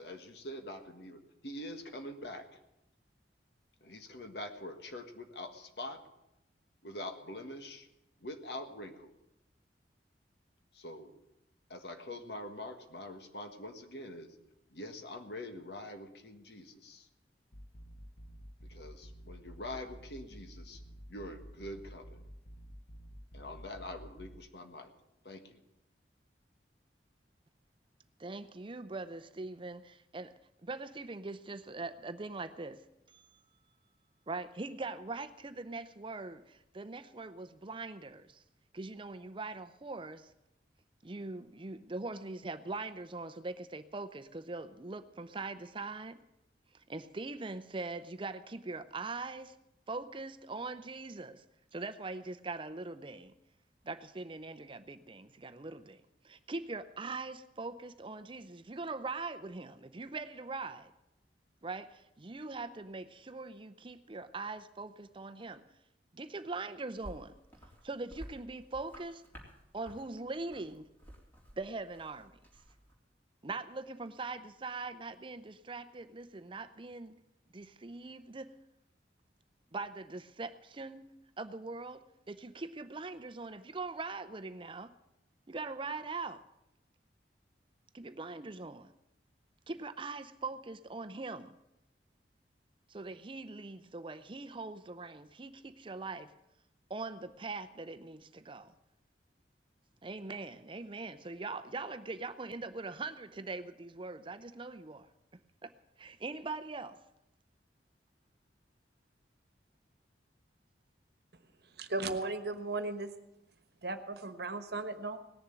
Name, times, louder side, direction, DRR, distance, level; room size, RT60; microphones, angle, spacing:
voice 1, 0.0-2.5 3.8-6.0 6.8-7.9 8.2-9.1 10.7-11.2 11.7-14.4 14.7-17.1 18.7-20.8 21.1-22.2 23.3-24.9 25.2-25.6, left 1 dB, 65° left, 7 dB, 1.6 m, -44 dB
sound 1, 17.5-24.4, equal, 45° left, 1.0 m, -51 dB
voice 2, 28.2-30.3 30.6-32.8 33.1-33.3 34.3-38.4 38.7-40.3 41.0-46.2 46.7-49.6 49.9-51.4 51.7-53.4 53.8-60.9 61.6-65.6 66.1-67.3 67.8-69.2 69.7-70.9 71.6-72.4 73.4-77.1 77.5-78.5 79.7-84.9 85.5-86.4 87.9-88.9 89.7-91.6 92.9-96.3 96.9-98.7 100.0-105.1 105.6-105.7 106.0-107.0, right 3 dB, 30° right, 11 dB, 0.6 m, -42 dB
sound 2, 67.0-72.9, equal, 10° left, 3.6 m, -53 dB
voice 3, 111.8-113.1 113.8-115.2, right 2 dB, 65° right, 9 dB, 1.2 m, -36 dB
18.0 x 7.2 x 9.2 m, 0.88 s
head